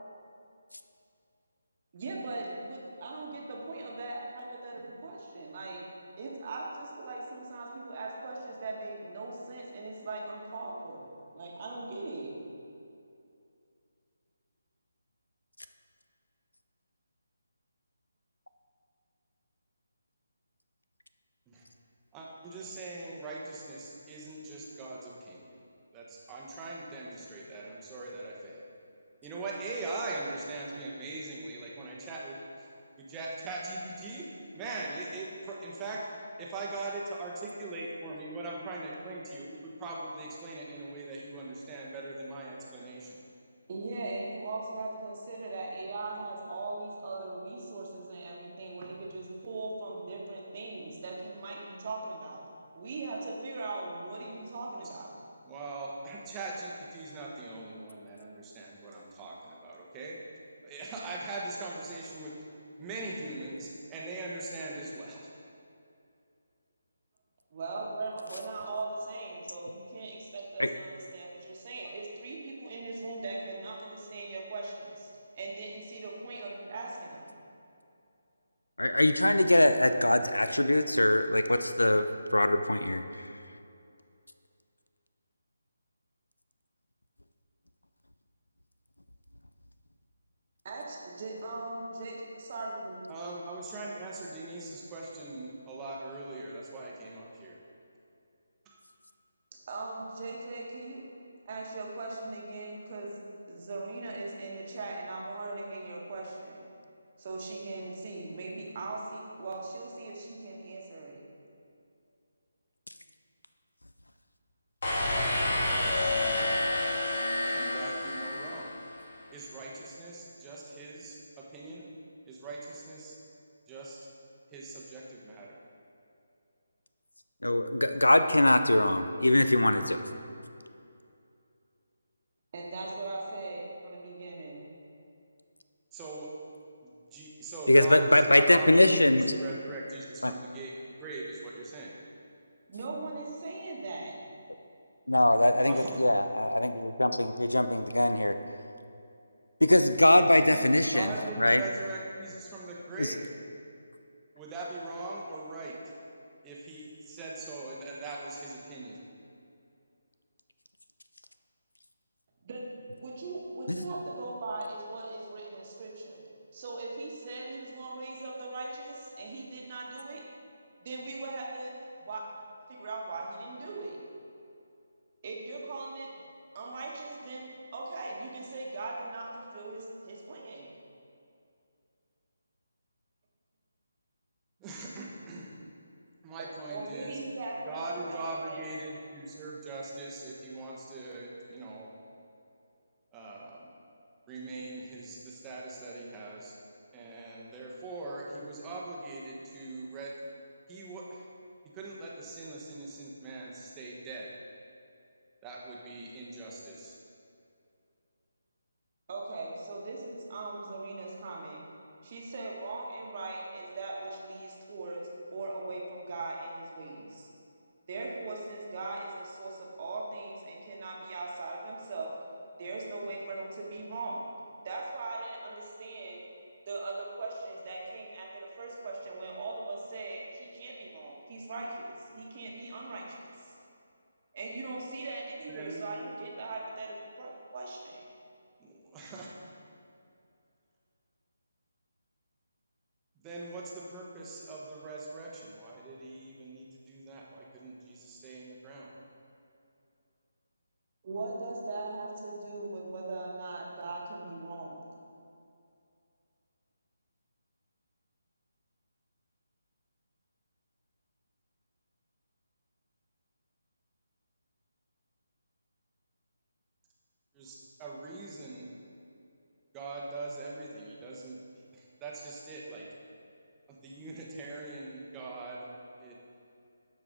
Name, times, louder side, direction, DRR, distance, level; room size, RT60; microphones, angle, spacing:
voice 1, 1.9-5.8 6.2-11.1 11.3-12.3 43.7-52.4 52.7-55.1 67.5-75.1 75.3-77.3 90.6-93.0 99.7-101.0 101.4-103.2 103.5-106.6 107.2-111.2 132.5-134.6 142.7-144.2 162.4-166.2 166.5-170.2 170.8-172.3 172.7-174.0 175.2-176.1 176.5-180.7 186.7-188.6 209.1-211.6 212.0-217.3 217.9-222.1 222.6-224.3 224.6-226.2 226.7-233.5 234.3-238.0 251.0-254.8, right 2 dB, 35° right, -2 dB, 1.4 m, -39 dB
voice 2, 22.1-25.6 25.9-28.6 29.2-34.2 34.5-36.0 36.4-37.3 37.6-43.2 55.4-60.2 60.6-62.3 62.8-65.3 93.1-97.6 98.6-98.8 117.5-118.7 119.3-121.2 121.5-121.8 122.3-123.1 123.7-124.0 124.5-125.5 135.9-136.3 136.8-140.7 141.0-141.9 145.5-145.9 150.1-150.6 150.9-153.2 154.3-155.7 156.4-159.0 184.6-185.5 186.2-187.2 187.7-191.9 193.1-193.7 194.3-196.5 196.9-200.1 200.7-201.3 201.7-204.3 205.4-206.9 235.5-235.9 238.6-239.3 243.2-248.9 267.3-268.7 269.7-271.4 271.7-272.8 273.7-275.7 276.0-276.1, right 2 dB, 15° right, -3 dB, 1.1 m, -41 dB
voice 3, 78.8-83.0 127.4-130.0 137.7-139.2 140.2-140.3 145.1-148.3 149.6-151.1 151.4-151.6 153.0-153.1 163.7-163.8, left 1 dB, 80° left, 10 dB, 0.4 m, -22 dB
sound 1, 114.8-119.0, left 1 dB, 55° left, 1.6 m, -29 dB
12.0 x 4.7 x 3.8 m, 2.6 s
figure-of-eight pair, 150°, 0 cm